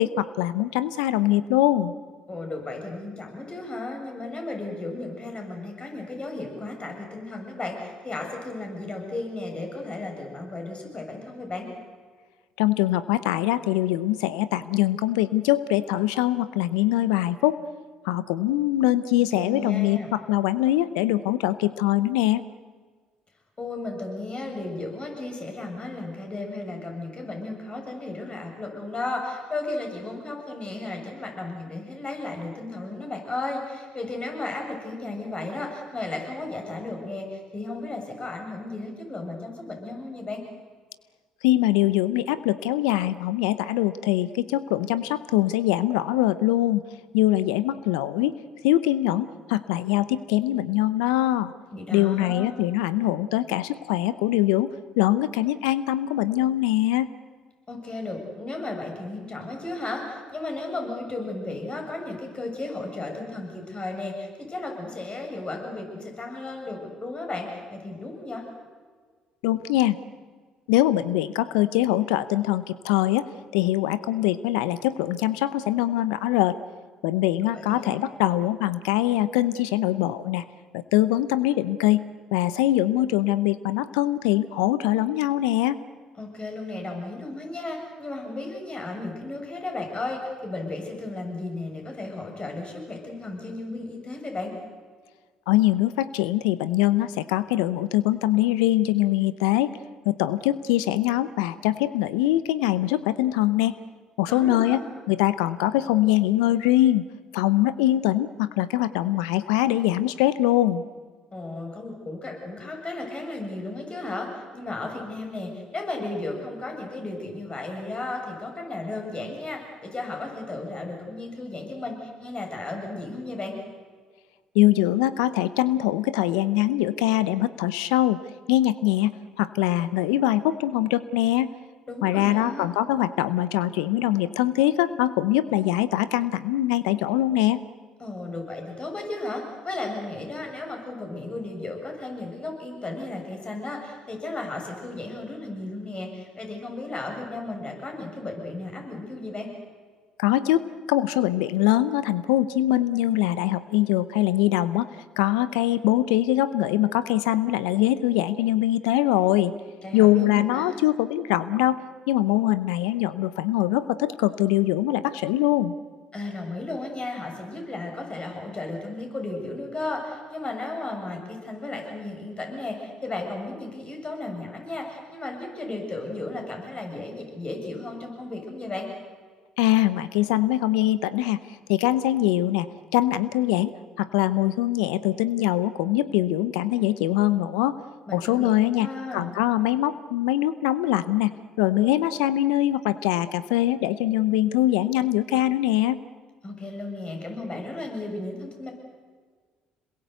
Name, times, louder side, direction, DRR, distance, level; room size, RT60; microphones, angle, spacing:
voice 1, 0.0-1.9 12.6-17.6 18.0-22.4 41.4-46.8 47.1-48.4 48.6-51.5 51.9-57.1 69.4-70.0 70.7-76.6 77.0-80.4 80.7-82.0 82.3-85.8 95.5-99.8 100.0-103.7 104.2-104.8 105.1-107.0 107.3-110.8 124.5-128.2 128.5-131.5 132.0-137.6 150.2-154.9 155.2-159.5 159.9-161.8 162.1-165.7 179.6-182.7 182.9-183.7 184.0-187.8 188.1-196.0, left 15 dB, 80° left, 16 dB, 0.7 m, -23 dB
voice 2, 2.3-11.7 19.3-20.1 23.6-40.4 51.7-52.6 57.7-68.4 77.4-77.9 78.2-78.3 86.2-94.5 104.3-104.8 111.3-123.6 131.9-132.7 138.0-149.5 159.8-160.8 166.1-178.9 188.1-189.3 196.4-198.7, left 2 dB, 30° left, 2 dB, 7.2 m, -34 dB
27.0 x 21.5 x 8.2 m, 1.5 s
hypercardioid pair, 55°, 3 cm